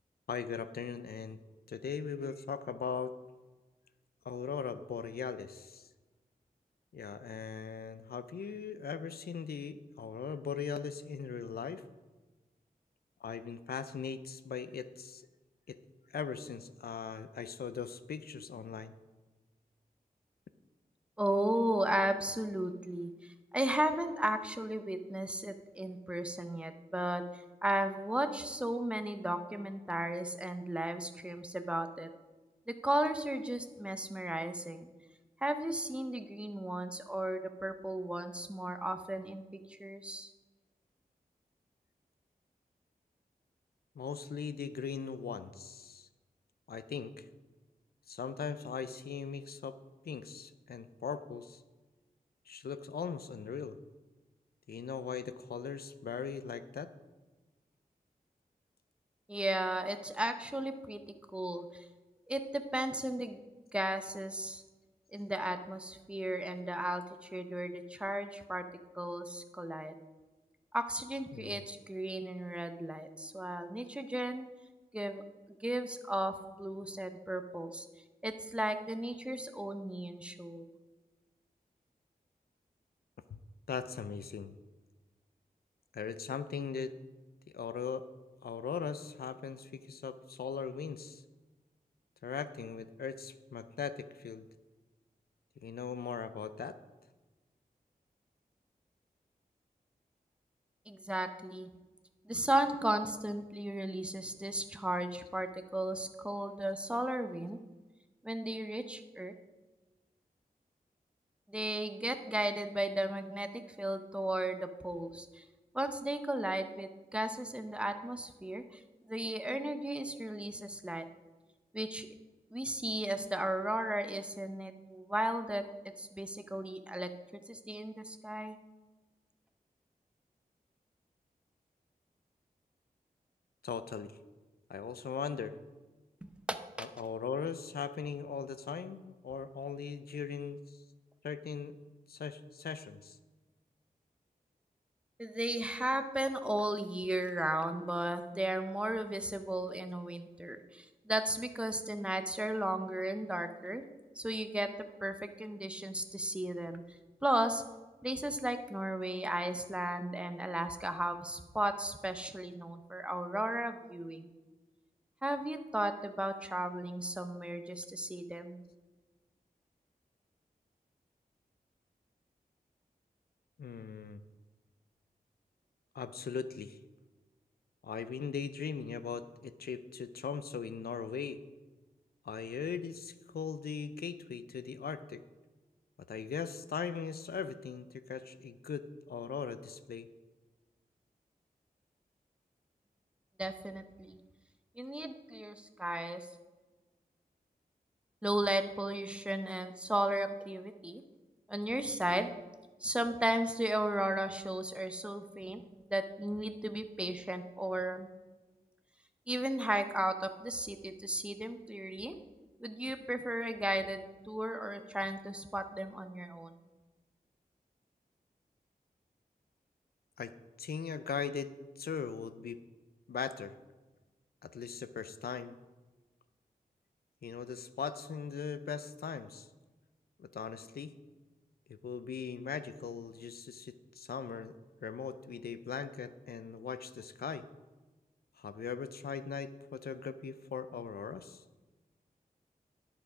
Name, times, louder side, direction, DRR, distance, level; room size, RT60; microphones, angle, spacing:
voice 1, 0.3-1.4 1.7-3.1 4.2-5.9 6.9-11.8 13.2-15.2 15.7-15.8 16.1-18.9 44.0-46.1 46.7-47.2 48.1-49.8 50.1-51.6 52.5-53.8 54.7-56.9 71.3-71.7 83.3-83.4 83.7-84.5 85.9-86.9 87.5-88.0 88.4-91.2 92.2-94.5 95.6-96.8 133.6-134.1 134.7-135.6 136.8-140.8 141.2-141.8 142.1-143.2 173.6-174.2 175.9-176.8 177.8-181.4 182.2-185.2 186.1-190.1 220.2-220.3 220.6-221.5 221.8-222.6 223.1-223.6 224.4-225.5 227.2-229.5 230.2-230.9 231.7-234.5 234.8-237.4 238.4-241.4, left 6 dB, 85° left, 13 dB, 0.5 m, -39 dB
voice 2, 21.2-32.1 32.7-34.9 35.4-39.4 39.7-40.3 59.3-61.0 61.3-61.8 62.3-63.4 63.7-64.6 65.1-68.6 68.9-69.9 70.7-74.5 74.9-75.2 75.6-77.8 78.2-80.7 100.9-101.7 102.3-107.6 108.2-109.3 111.5-113.5 113.8-115.4 115.7-118.8 119.0-121.1 121.7-122.1 122.5-125.6 126.0-127.1 127.5-128.6 136.2-136.9 145.2-153.8 154.2-154.7 155.0-156.8 157.2-157.6 158.0-164.3 165.2-168.6 193.4-194.2 194.8-196.3 198.2-201.0 201.5-202.3 202.8-205.6 205.9-208.1 209.3-212.1 212.6-216.6, right 1 dB, 5° right, 8 dB, 0.7 m, -35 dB
10.5 x 7.2 x 4.9 m, 1.2 s
wide cardioid pair, 110°, 16 cm